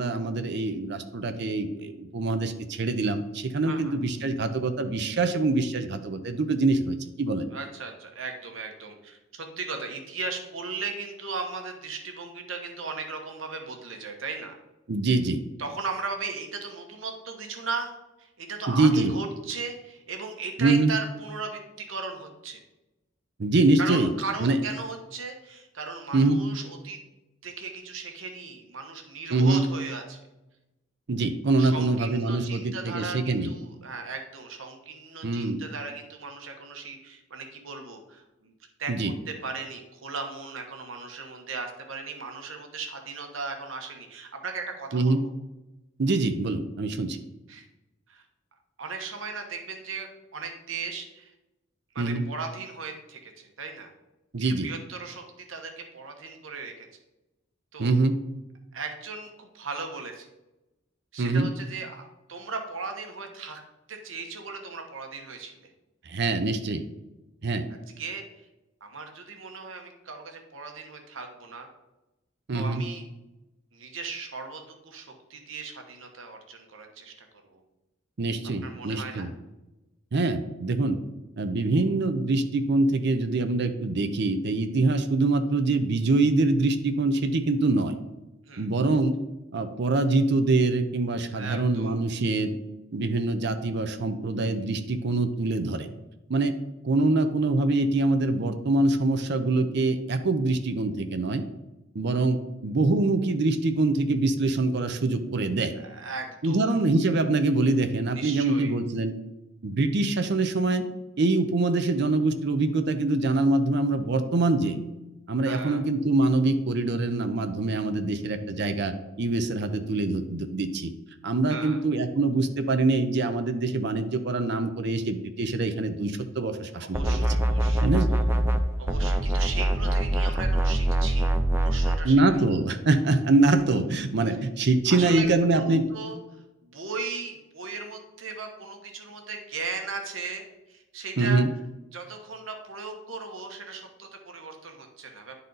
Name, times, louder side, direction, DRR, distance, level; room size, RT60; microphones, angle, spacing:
voice 1, 0.0-7.5 14.9-15.4 18.7-19.1 20.6-20.9 23.4-24.1 24.4-24.6 26.1-26.4 29.3-29.7 31.1-33.5 35.2-35.6 38.9-39.1 44.9-45.2 46.0-47.2 52.0-52.2 54.3-54.7 57.8-58.2 61.2-61.5 66.1-66.8 67.4-67.7 72.5-72.8 78.2-79.3 80.1-81.0 81.4-87.9 88.6-89.2 89.5-92.6 92.9-95.9 96.3-96.6 96.8-101.4 101.9-105.7 106.4-109.1 109.6-110.8 111.2-114.8 115.3-120.9 121.2-127.2 127.8-128.1 132.0-135.9 141.2-141.5, right 2 dB, 60° right, 9 dB, 0.6 m, -24 dB
voice 2, 7.5-14.5 15.6-22.6 23.8-27.0 27.4-30.2 31.6-38.5 38.8-38.9 39.3-45.3 47.5-47.6 48.1-48.2 48.8-51.3 51.9-53.9 54.4-56.9 57.7-58.0 58.7-60.3 61.1-63.6 63.9-65.6 68.0-68.2 68.8-71.7 72.5-73.0 73.7-77.6 78.6-79.3 88.5-88.7 91.3-92.0 105.7-106.8 108.1-108.7 115.4-115.8 121.5-121.8 126.7-127.9 128.8-131.4 131.6-132.4 134.9-135.3 135.5-141.4 141.9-145.4, right 4 dB, 80° right, 4 dB, 1.2 m, -37 dB
sound 1, 126.9-128.6 128.9-132.0, right 1 dB, 10° right, 0.5 m, -23 dB
10.5 x 4.1 x 4.0 m, 0.99 s
head